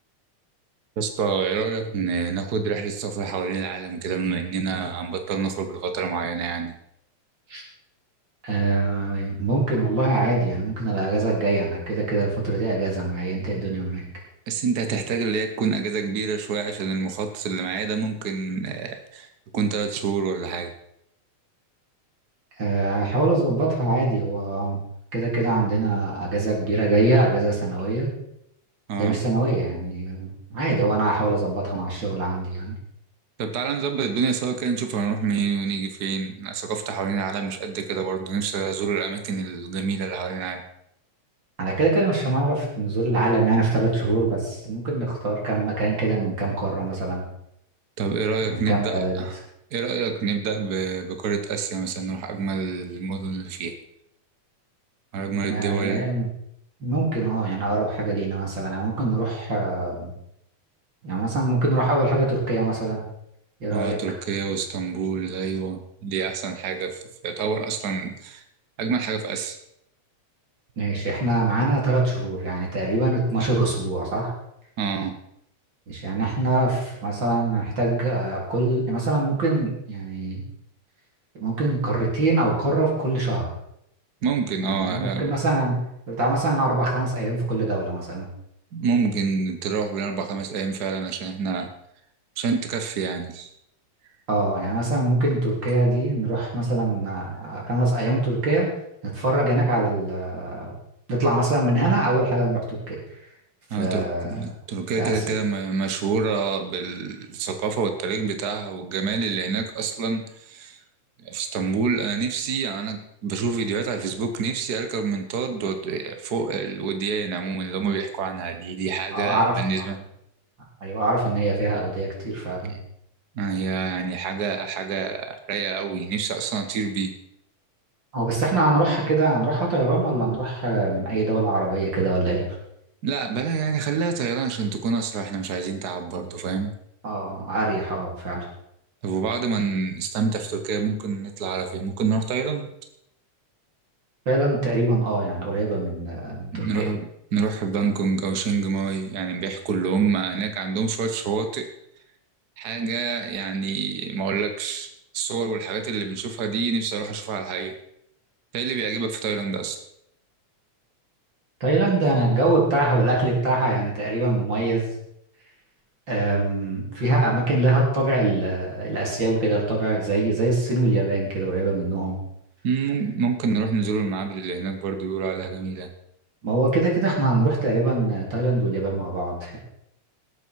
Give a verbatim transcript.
يا اسطى، ايه رأيك ن- ناخد رحلة سفر حوالين العالم كده بما إننا هنبطل نخرج لفترة معينة يعني. آه ممكن والله عادي، يعني ممكن الأجازة الجاية. أنا كده كده الفترة دي أجازة معايا. أنت إيه الدنيا معاك؟ بس أنت هتحتاج اللي هي تكون أجازة كبيرة شوية عشان المخطط اللي معايا ده ممكن آه، يكون تلات شهور ولا حاجة. آه هحاول أظبطها عادي. هو كده كده عندنا أجازة كبيرة جاية، أجازة سنوية. هي مش اه. سنوية يعني. عادي، وأنا هحاول أظبطها مع الشغل عندي يعني. طب تعالى نظبط الدنيا سوا كده، نشوف هنروح منين ونيجي فين. أنا ثقافتي حوالين العالم مش قد كده برضه، نفسي أزور الأماكن الجميلة اللي حوالين العالم. أنا كده كده مش هنعرف نزور العالم يعني في ثلاث شهور، بس ممكن نختار كام مكان كده من كام قارة مثلا. طب إيه رأيك من كام نبدأ بلد. إيه رأيك نبدأ ب- بقارة آسيا مثلا، نروح أجمل المدن اللي فيها، أجمل آه الدول. يعني ممكن اه يعني أقرب حاجة لينا مثلا، يعني ممكن نروح آه، يعني مثلا ممكن نروح أول حاجة تركيا مثلا. إيه اه، رأيك؟ تركيا واسطنبول، ايوه دي احسن حاجه في في- يعتبر اصلا اجمل حاجه في اسيا. ماشي، احنا معانا ثلاث شهور، يعني تقريبا اتناشر اسبوع، صح؟ اه. مش يعني احنا في مثلا هنحتاج آه، كل مثلا ممكن يعني ممكن قارتين او قارة في كل شهر. ممكن يعني ممكن اه. مثلا بتاع مثلا اربع خمس ايام في كل دولة مثلا. ممكن تروح بين اربع خمس ايام فعلا عشان احنا عشان تكفي يعني. اه يعني مثلا ممكن تركيا دي نروح مثلا آه، خمس ايام تركيا. نتفرج هناك على ال آه، نطلع مثلا من هنا، اول حاجة نروح تركيا في اه، ترك... تركيا في كده كده اسيا. م- مشهوره بالثقافه والتاريخ بتاعها والجمال اللي هناك اصلا. في اسطنبول انا نفسي يعني، انا بشوف فيديوهات على الفيسبوك، نفسي اركب منطاد ود- فوق الوديان عموما اللي هم بيحكوا عنها، دي دي اه حاجه اعرف. بالنسبه. ايوه اعرف ان هي فيها اودية كتير فعلا. هي يعني حاجة حاجة رايقة أوي، نفسي أصلا أطير بيه. هو بس احنا هنروحها كده، هنروحها طيران ولا هنروح من اي دولة عربية كده ولا ايه؟ لا بلا يعني، خليها طيران عشان تكون أسرع، احنا مش عايزين تعب برضه فاهم. اه اريح اه فعلا. طب وبعد ما نستمتع في تركيا ممكن نطلع على فين؟ ممكن نروح تايلاند. فعلا تقريبا اه يعني قريبة من من نروح تركيا. نروح بانكونج أو شينج ماي، يعني بيحكوا اللي هم هناك عندهم شوية شواطئ، حاجة يعني ما أقولكش. الصور والحاجات اللي بنشوفها دي نفسي أروح أشوفها على الحقيقة. ده اللي بيعجبك في تايلاند أصلا. تايلاند يعني الجو بتاعها والاكل بتاعها يعني تقريبا مميز. أم، فيها اماكن لها الطابع ال- الاسيوي كده، الطابع زي زي الصين واليابان كده، قريبة منهم. مم، ممكن نروح نزور المعابد اللي هناك برضه، بيقولوا عليها جميلة. ما هو كده كده احنا هنروح تقريبا تايلاند واليابان مع بعض.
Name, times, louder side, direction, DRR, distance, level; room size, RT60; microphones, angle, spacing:
voice 1, 1.0-6.7 14.5-19.3 19.5-20.7 28.9-29.2 33.4-40.6 48.0-49.4 49.7-53.7 55.1-56.1 63.7-68.4 68.8-69.6 74.8-75.2 83.4-83.5 84.2-85.3 88.7-91.7 92.4-93.5 103.7-110.8 111.2-120.0 122.6-122.8 123.3-127.1 133.0-136.7 139.0-142.7 146.5-151.7 152.6-154.9 155.1-157.7 158.5-159.8 172.6-175.9, right 5 dB, 70° right, 7 dB, 0.9 m, -27 dB
voice 2, 8.4-14.0 22.6-24.8 25.1-28.1 29.0-32.7 41.6-47.2 48.5-49.2 55.5-56.3 56.8-60.1 61.0-63.0 63.6-64.0 70.8-74.3 75.9-80.4 81.3-83.5 84.6-85.7 86.1-88.3 94.3-98.7 99.0-100.7 101.1-103.2 103.7-104.4 105.0-105.3 119.1-119.8 120.8-122.7 128.1-132.4 137.0-138.5 144.3-146.9 161.6-164.9 166.1-172.2 176.4-179.6, right 2 dB, 35° right, -2 dB, 4.3 m, -23 dB
18.5 x 8.3 x 4.6 m, 0.78 s
omnidirectional pair, 3.5 m